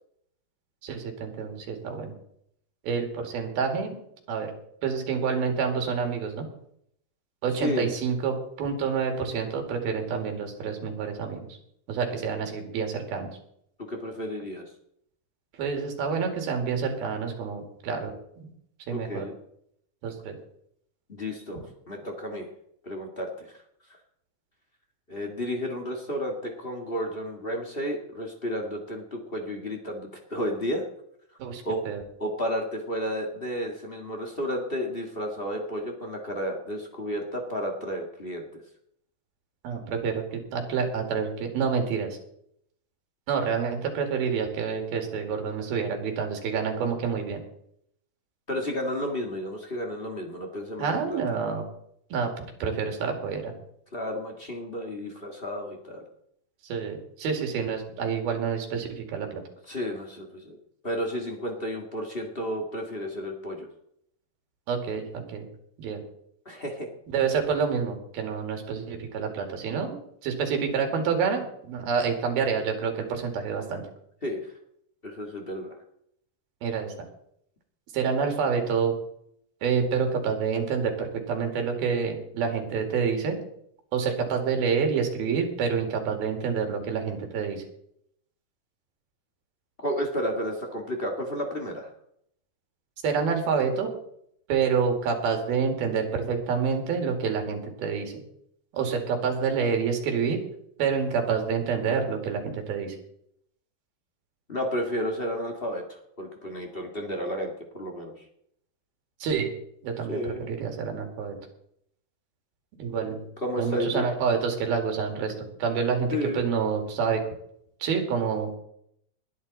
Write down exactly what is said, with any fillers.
Sí, el setenta y uno sí está bueno. El porcentaje, a ver, pues es que igualmente ambos son amigos, ¿no? ochenta y Sí, cinco punto nueve por ciento prefieren también los tres mejores amigos. O sea, que sean así bien cercanos. ¿tú qué preferirías? Pues está bueno que sean bien cercanos, como, claro, sí, Ok, mejor, los tres. listo, me toca a mí preguntarte. Eh, dirigir un restaurante con Gordon Ramsay respirándote en tu cuello y gritándote todo el día. Uy, qué O, feo. o pararte fuera de, de ese mismo restaurante disfrazado de pollo con la cara descubierta para atraer clientes. Ah, prefiero que acla- atraer que... No, mentiras. No, realmente preferiría que, que este gordo me estuviera gritando, es que ganan como que muy bien. Pero si ganan lo mismo, digamos que ganan lo mismo, no pensemos en Ah, plata. no. No, pre- prefiero estar afuera. Claro, más chimba y disfrazado y tal. Sí, sí, sí, sí, no es, ahí igual no especifica la plata. Sí, no sé, pues, eh, pero sí cincuenta y uno por ciento prefiere ser el pollo. Ok, ok, bien. Debe ser por lo mismo, que no, no especifica la plata. Si no, si especificara cuánto gana, ah, ahí cambiaría, yo creo que el porcentaje bastante. Sí, eso sí es verdad. Mira esta. Ser analfabeto, eh, pero capaz de entender perfectamente lo que la gente te dice, o ser capaz de leer y escribir, pero incapaz de entender lo que la gente te dice. Co- espera, espera, está complicado. ¿Cuál fue la primera? Ser analfabeto, pero capaz de entender perfectamente lo que la gente te dice. O ser capaz de leer y escribir, pero incapaz de entender lo que la gente te dice. No, prefiero ser analfabeto, porque pues necesito entender a la gente, por lo menos. Sí, yo también Sí. preferiría ser analfabeto. Igual ¿Cómo hay está muchos difícil? analfabetos que la gozan resto. En cambio, la gente que Sí. pues no sabe, sí, como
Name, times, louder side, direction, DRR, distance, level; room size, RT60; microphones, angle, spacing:
voice 1, 0.8-2.1 2.8-3.9 4.3-4.5 4.8-6.5 7.4-11.4 11.9-13.3 15.6-18.5 18.9-19.3 20.0-20.4 31.4-32.0 39.6-42.1 43.3-47.4 50.8-51.6 52.1-52.3 52.6-53.6 56.6-59.4 64.7-65.5 65.8-66.0 67.1-70.0 70.2-73.8 76.6-77.1 77.9-79.0 79.6-83.4 83.9-87.6 93.0-93.9 94.5-98.2 98.7-100.4 100.8-103.0 109.2-109.5 109.8-111.4 112.8-113.2 113.6-116.1 116.3-117.2 117.8-118.6, right 6 dB, 75° right, 4 dB, 4.1 m, -28 dB
voice 2, 7.6-7.9 13.9-14.6 18.9-19.3 21.1-22.5 22.8-23.6 25.1-30.8 31.6-31.8 32.2-38.6 48.5-51.2 53.9-56.0 59.7-60.6 60.8-63.7 66.4-66.9 74.2-74.5 75.0-75.8 89.8-91.9 104.5-108.1 110.1-110.4 113.4-114.1 116.1-116.4, equal, 30° left, 1 dB, 1.1 m, -32 dB
20.0 x 11.0 x 4.1 m, 0.72 s
omnidirectional pair, 4.3 m